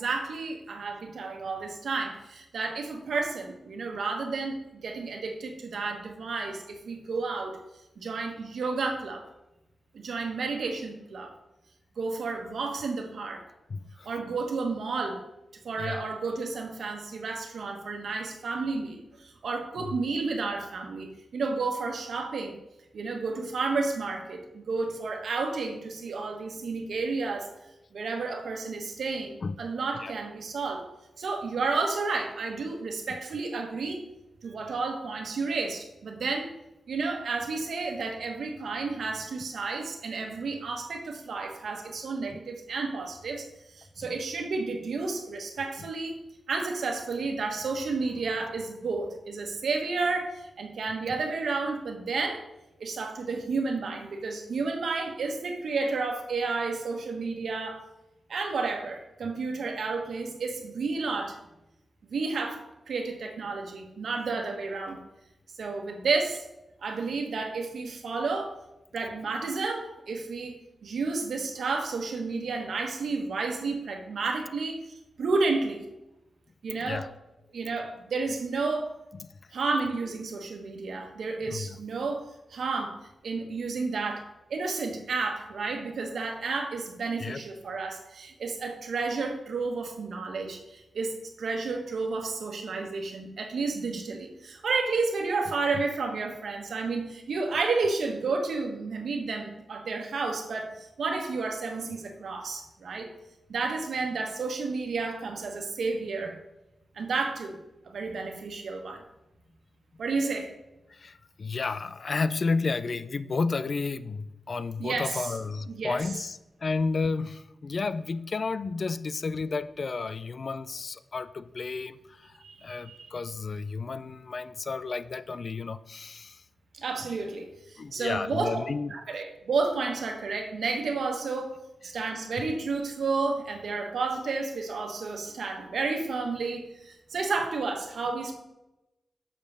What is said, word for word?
Exactly, I have been telling all this time that if a person, you know, rather than getting addicted to that device, if we go out, join yoga club, join meditation club, go for walks in the park, or go to a mall to- for a, Yeah. or go to some fancy restaurant for a nice family meal, or cook meal with our family, you know, go for shopping, you know, go to farmers market, go for outing to see all these scenic areas wherever a person is staying, a lot Yeah. can be solved. So you are also right. I do respectfully agree to what all points you raised. But then, you know, as we say that every coin has two sides and every aspect of life has its own negatives and positives. So it should be deduced respectfully and successfully that social media is both, is a savior and can be other way around, but then it's up to the human mind because human mind is the creator of A I, social media, and whatever, computer, aeroplanes. It's we lot. We have created technology, not the other way around. So with this, I believe that if we follow pragmatism, if we use this stuff, social media nicely, wisely, pragmatically, prudently, you know, Yeah. you know, there is no harm in using social media. There is no harm in using that innocent app, right? Because that app is Yep. beneficial for us. It's a treasure trove of knowledge. It's treasure trove of socialization, at least digitally, or at least when you're far away from your friends. I mean, you ideally should go to meet them at their house, but what if you are seven seas across, right? That is when that social media comes as a savior, and that too, a very beneficial one. What do you say? Yeah, I absolutely agree. We both agree on both of Yes, our points. yes, And uh, yeah, we cannot just disagree that uh, humans are to blame because uh, human minds are like that only, you know. absolutely. So Yeah, both learning. are correct. Both points are correct. Negative also stands very truthful, and there are positives which also stand very firmly. So it's up to us how we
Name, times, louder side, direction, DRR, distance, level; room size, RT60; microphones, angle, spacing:
voice 1, 0.0-7.6 8.0-9.2 9.9-11.3 12.0-13.4 14.0-15.2 15.6-22.5 22.9-27.5 27.9-30.9 31.2-34.0 34.4-36.5 36.9-46.2 46.5-52.4 52.8-57.8 58.3-61.4 62.0-65.0 65.6-66.5 66.8-68.6 68.9-74.9 75.2-75.8 76.6-77.1 77.5-78.9 79.5-83.0 83.2-103.1 103.5-106.3 106.9-107.6 107.8-109.0 110.0-110.5 114.8-115.3 115.7-116.1 122.4-123.1 126.7-128.6 128.9-138.3, right 4 dB, 75° right, 3 dB, 1.4 m, -31 dB
voice 2, 13.7-14.1 15.8-16.0 19.8-20.0 29.4-29.6 30.0-30.1 33.1-33.2 42.3-42.4 76.8-77.1 79.2-79.3 81.5-81.8 87.2-87.4 110.9-122.3 122.6-126.4 127.8-129.2, left 4 dB, 50° left, 14 dB, 0.4 m, -32 dB
6.5 x 5.3 x 6.4 m, 0.93 s
wide cardioid pair, 95°, 0 cm